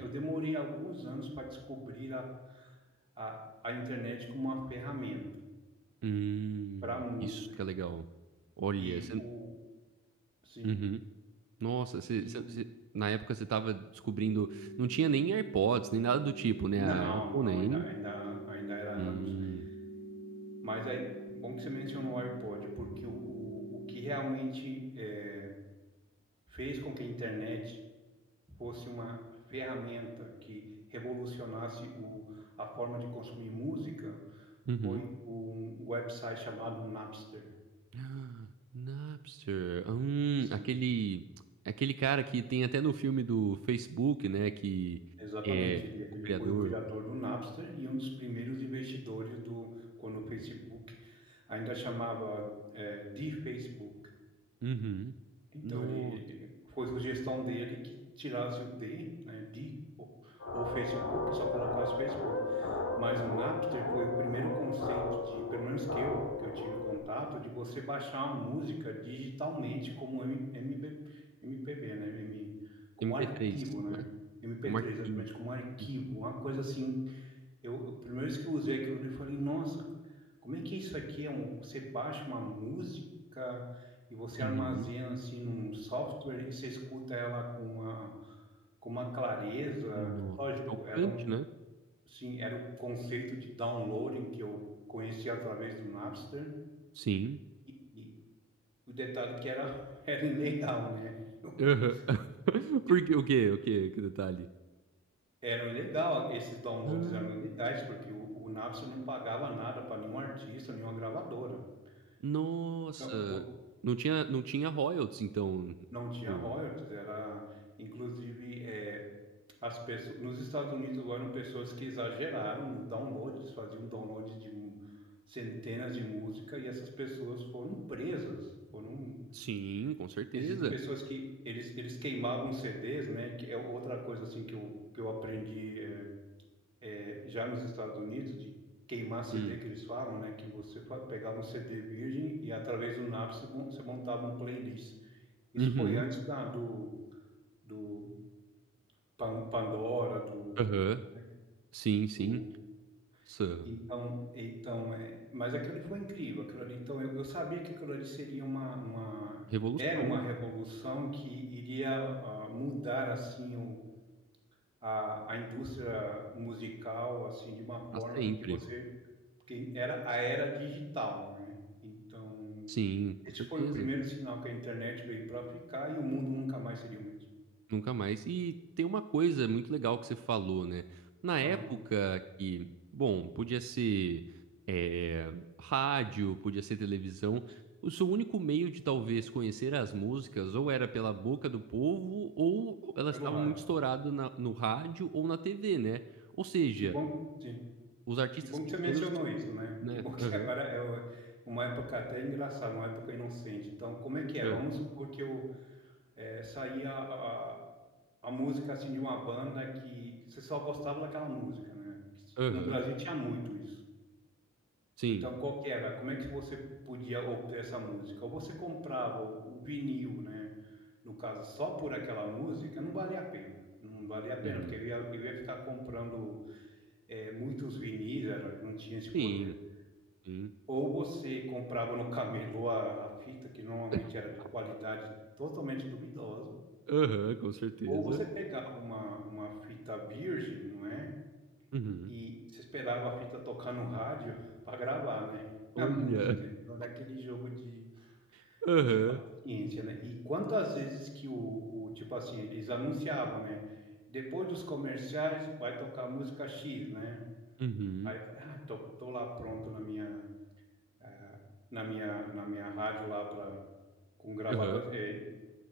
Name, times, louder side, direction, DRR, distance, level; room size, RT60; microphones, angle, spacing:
voice 1, 0.0-2.3 2.5-2.7 3.2-5.2 6.8-7.6 8.8-9.5 10.4-10.8 12.2-12.5 16.8-19.7 20.6-25.5 26.5-27.8 28.5-29.2 29.5-30.6 30.9-34.5 34.8-37.5 45.2-53.9 55.5-59.7 60.0-74.1 74.4-77.3 77.6-79.8 80.4-83.0 83.3-88.4 88.8-90.1 90.4-91.3 92.1-94.6 94.9-96.5 97.9-98.1 98.9-101.1 101.4-101.5 105.4-111.6 113.0-113.4 115.9-117.4 117.8-119.0 119.6-124.7 125.3-129.2 130.3-136.1 136.8-138.5 138.9-144.9 145.5-146.9 147.6-148.1 149.2-150.7 152.2-152.4 153.6-159.5 159.8-163.8 164.8-168.8 169.5-171.6 171.8-172.7 173.3-177.2 181.4-181.7 193.1-193.5 196.8-197.1 197.4-197.6 198.4-205.4 206.2-207.7 208.2-212.0 212.5-213.8 215.2-216.6 216.9-220.5 221.0-226.7 227.1-229.5 230.7-235.1 235.4-236.6 237.9-241.1 242.1-245.4 245.8-248.1 248.5-248.6 248.9-249.0 249.4-253.6 254.1-257.2 258.0-260.2 261.0-261.4 261.7-263.6 264.2-265.3, equal, 25° right, 0 dB, 1.9 m, -39 dB
voice 2, 6.0-8.0 8.6-9.2 10.6-11.0 11.6-12.7 12.9-17.9 19.0-19.7 34.7-35.0 37.9-41.2 41.6-45.0 45.4-45.8 46.2-46.7 54.6-55.1 55.6-56.2 73.0-73.6 74.0-74.1 74.7-75.2 75.8-75.9 84.4-84.9 89.9-90.4 90.7-91.5 96.9-97.4 101.6-104.5 106.9-107.3 112.2-113.4 113.8-115.8 116.3-116.5 129.3-130.7 139.3-139.6 145.6-146.0 150.6-151.0 151.7-152.4 153.3-153.7 159.5-160.2 167.9-168.6 172.7-173.9 177.7-184.4 184.7-196.0 196.4-196.9 198.1-198.6 198.9-199.1 199.8-200.5 204.4-204.6 212.4-212.7 215.0-215.3 224.4-224.8 229.1-229.5 230.2-230.5 233.9-234.0 234.4-234.5 236.9-238.2 241.7-242.1 245.8-246.4 248.3-249.2 257.6-258.2 264.5-264.8, right 7 dB, 80° right, 13 dB, 0.3 m, -33 dB
sound 1, 14.1-24.1, right 1 dB, 35° left, 2.9 m, -45 dB
sound 2, 60.4-67.0, left 3 dB, 60° left, 1.2 m, -35 dB
14.0 x 4.6 x 8.4 m, 1.2 s
head